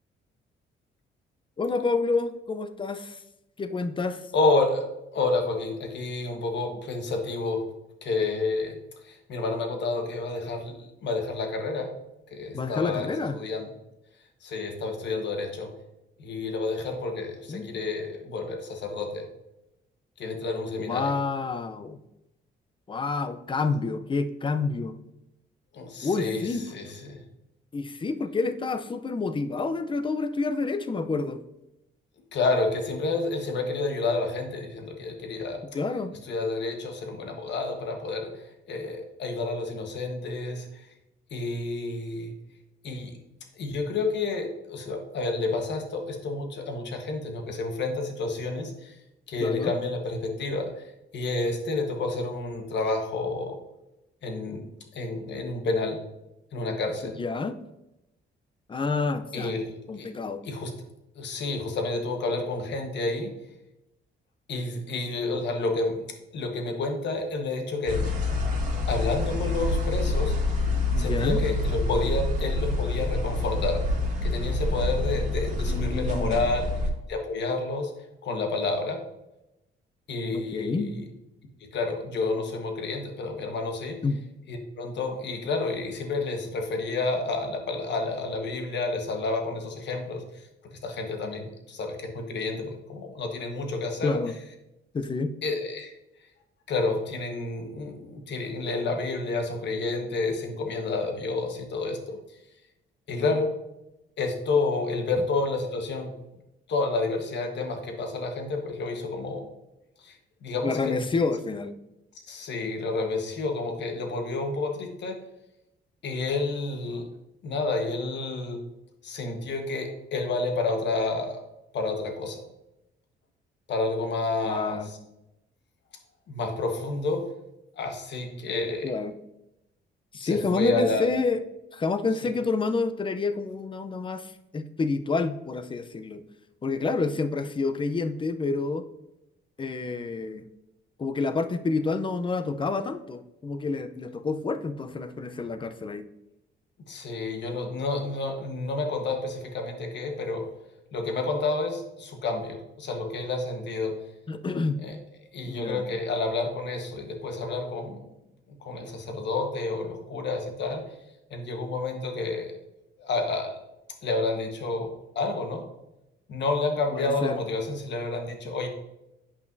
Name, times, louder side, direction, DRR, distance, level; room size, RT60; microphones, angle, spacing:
voice 1, 1.6-3.2 3.6-4.2 12.5-13.4 17.5-17.7 20.9-22.0 22.9-25.0 26.0-26.7 27.7-31.4 35.7-36.1 49.4-49.7 57.0-57.6 58.7-59.5 59.9-60.4 70.9-71.4 75.7-76.5 80.3-80.9 84.0-84.2 94.0-94.3 94.9-95.3 103.1-103.3 110.6-111.7 124.4-124.9 128.8-129.2 130.1-131.4 131.7-136.2 136.6-138.8 139.6-140.5 141.0-146.1 154.3-154.8 155.5-155.9 166.9-167.4, left 4 dB, 25° left, 11 dB, 0.5 m, -28 dB
voice 2, 4.3-4.9 5.1-7.6 8.0-8.8 9.0-11.9 12.3-13.7 14.4-15.7 16.2-19.2 20.2-21.1 25.7-26.4 26.7-27.2 32.3-35.6 36.3-38.3 38.7-40.9 41.3-42.3 42.8-43.2 43.6-49.0 49.3-50.8 51.1-53.6 54.2-54.7 54.9-56.0 56.5-57.2 59.3-60.1 60.4-60.7 61.2-63.3 64.5-66.1 66.3-68.1 68.9-70.3 71.0-73.8 74.2-76.7 77.1-77.9 78.2-79.0 80.1-81.0 81.7-84.0 84.5-90.5 90.8-94.2 95.4-95.9 96.7-102.2 103.1-103.5 104.2-106.1 106.7-109.5 110.0-110.2 110.4-111.0 112.3-115.2 116.0-117.1 117.4-118.6 119.0-121.4 121.7-122.4 123.7-125.0 126.3-127.2 127.8-128.9 130.2-131.1 146.9-150.5 150.9-153.9 154.8-155.0 155.3-158.0 158.6-160.8 161.3-162.6 163.0-163.5 164.0-165.6 166.3-168.7, left 3 dB, 65° left, 4 dB, 1.3 m, -29 dB
sound 1, 67.9-76.9, left 2 dB, 40° right, 1.9 m, -27 dB
8.6 x 5.4 x 2.6 m, 0.90 s
cardioid pair, 90°, 20 cm